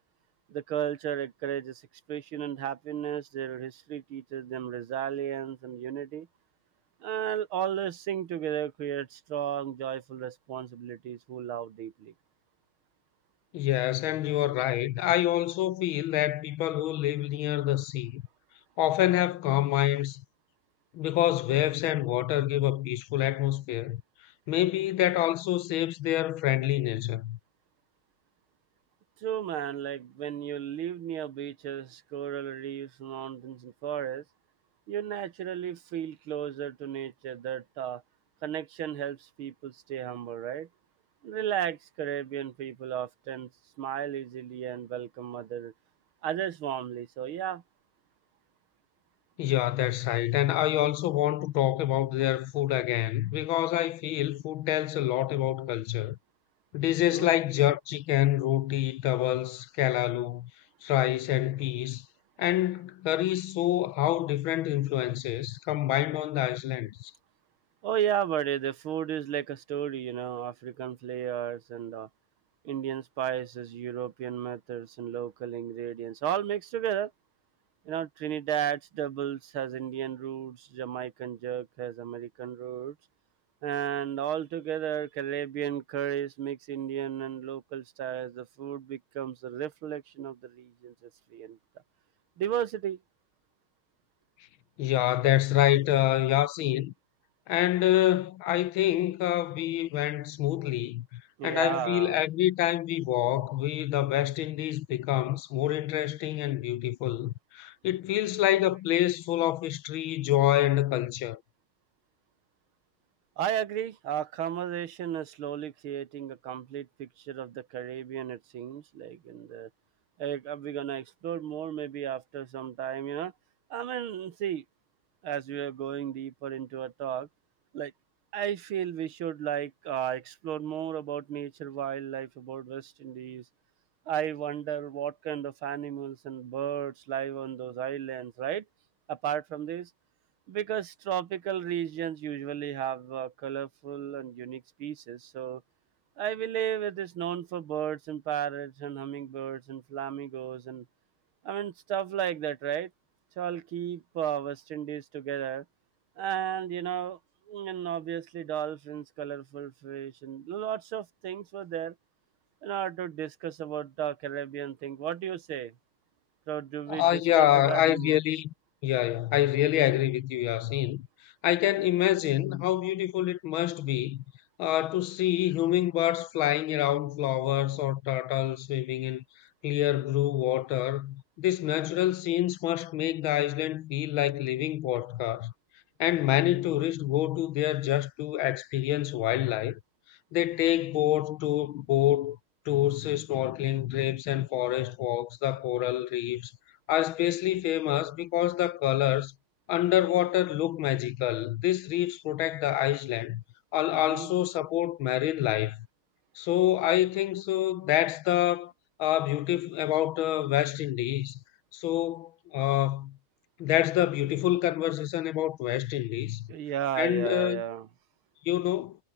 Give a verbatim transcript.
The culture encourages expression and happiness. Their history teaches them resilience and unity. And all this sing together creates strong, joyful responsibilities who love deeply. Yes, and you are right. I also feel that people who live near the sea often have calm minds because waves and water give a peaceful atmosphere. Maybe that also shapes their friendly nature. True, man. Like when you live near beaches, coral reefs, mountains, and forests, you naturally feel closer to nature. That uh, connection helps people stay humble, right? Relaxed Caribbean people often smile easily and welcome other others warmly. So yeah, Yeah, that's right. And I also want to talk about their food again because I feel food tells a lot about culture. Dishes like jerk chicken, roti, towels, kalalu, rice, and peas, and curries show how different influences combined on the islands. oh yeah, buddy, the food is like a story, you know, African flavors and uh, Indian spices, European methods, and local ingredients all mixed together. You know, Trinidad's doubles has Indian roots, Jamaican jerk has American roots, and altogether Caribbean curries mix Indian and local styles. The food becomes a reflection of the region's history and uh, diversity. Yeah, that's right, uh, Yasin. And uh, I think uh, we went smoothly. And I feel Yeah, every time we walk, we the West Indies becomes more interesting and beautiful. It feels like a place full of history, joy, and culture. I agree. Our conversation is slowly creating a complete picture of the Caribbean. It seems like, in the like, are we gonna explore more maybe after some time? You know, I mean, see, as we are going deeper into our talk, like I feel we should like uh, explore more about nature, wildlife, about West Indies. I wonder what kind of animals and birds live on those islands, right? Apart from this, because tropical regions usually have uh, colorful and unique species. So I believe it is known for birds and parrots and hummingbirds and flamingos and I mean stuff like that, right? So I'll keep uh, West Indies together, and you know, and obviously dolphins, colorful fish, and lots of things were there in order to discuss about the Caribbean thing. What do you say? So do we Uh, discuss yeah, I regarding more? really, yeah, yeah, I really agree with you, Yasin. I can imagine how beautiful it must be uh, to see hummingbirds flying around flowers or turtles swimming in clear blue water. These natural scenes must make the island feel like living podcast. And many tourists go to there just to experience wildlife. They take boat to boat tours, snorkeling trips, and forest walks. The coral reefs are especially famous because the colors underwater look magical. These reefs protect the island and also support marine life. So I think so. That's the uh, beauty about uh, West Indies. So uh, that's the beautiful conversation about West Indies, Yeah, and yeah, uh, yeah. you know.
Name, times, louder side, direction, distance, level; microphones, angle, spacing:
voice 1, 0.5-1.8 2.1-6.3 7.0-12.1 29.2-34.2 34.9-38.0 38.4-40.7 41.2-43.5 43.8-45.7 46.2-47.6 57.0-57.4 67.8-72.1 72.6-77.1 77.9-83.0 83.6-90.9 91.3-91.6 92.4-93.0 101.4-102.2 113.4-119.7 120.2-123.3 123.7-124.6 125.2-127.3 127.7-127.9 128.3-133.4 134.1-138.6 139.1-139.9 140.5-145.6 146.2-150.9 151.4-152.9 153.4-155.7 156.2-157.2 157.5-161.9 162.6-165.7 166.5-168.2 203.9-204.3 216.5-217.9, right 10 dB, 75° right, 2.1 m, -34 dB
voice 2, 13.5-18.2 18.8-20.2 20.9-24.0 24.5-27.4 49.4-56.2 56.7-60.5 60.8-62.0 62.4-67.1 94.8-96.9 97.5-111.4 166.9-168.5 168.8-171.1 171.4-174.2 174.6-179.2 179.6-185.5 186.0-189.8 190.3-192.4 192.7-196.5 196.9-199.3 199.7-203.4 203.7-205.8 206.4-208.7 209.0-211.4 211.7-213.2 213.6-216.5 217.0-217.6 218.4-219.0, left 14 dB, 75° left, 1.5 m, -27 dB
omnidirectional pair, 2.4 m